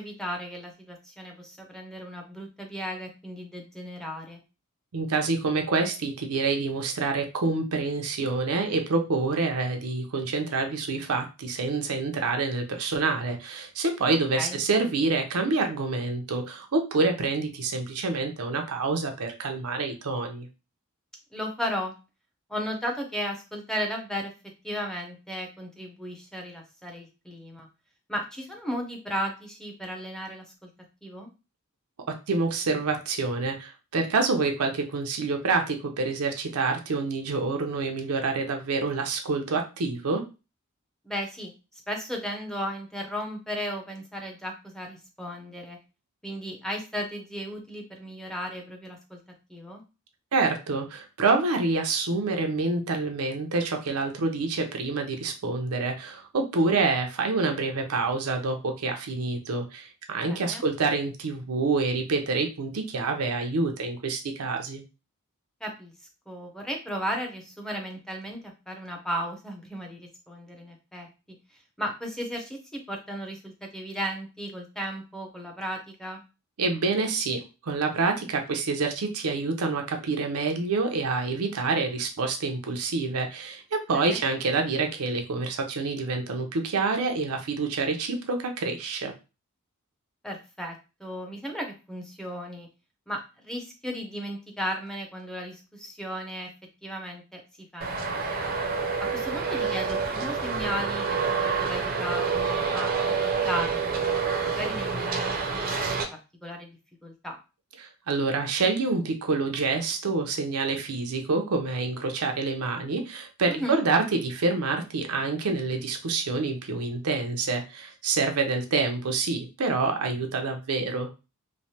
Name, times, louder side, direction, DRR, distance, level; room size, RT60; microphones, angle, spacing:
voice 1, 0.0-4.4 14.4-14.6 21.3-21.9 22.5-24.3 24.6-27.7 28.1-30.7 31.0-31.3 41.0-41.5 41.9-45.8 46.2-49.2 49.5-49.8 60.2-60.6 65.6-65.9 66.3-71.4 71.8-76.2 83.9-84.2 90.2-92.7 93.1-96.5 96.8-97.4 97.7-98.5 99.0-106.0 106.4-106.8 107.0-107.4 113.5-113.8, equal, 5° left, 2 dB, 0.6 m, -35 dB
voice 2, 4.9-20.5 32.3-40.2 50.3-64.8 76.6-89.1 107.8-121.1, right 3 dB, 90° right, 4 dB, 0.6 m, -27 dB
Traffic noise roadway noise, 97.8-106.0, right 5 dB, 45° right, 0.5 m, -28 dB
3.1 x 2.0 x 2.7 m, 0.29 s
head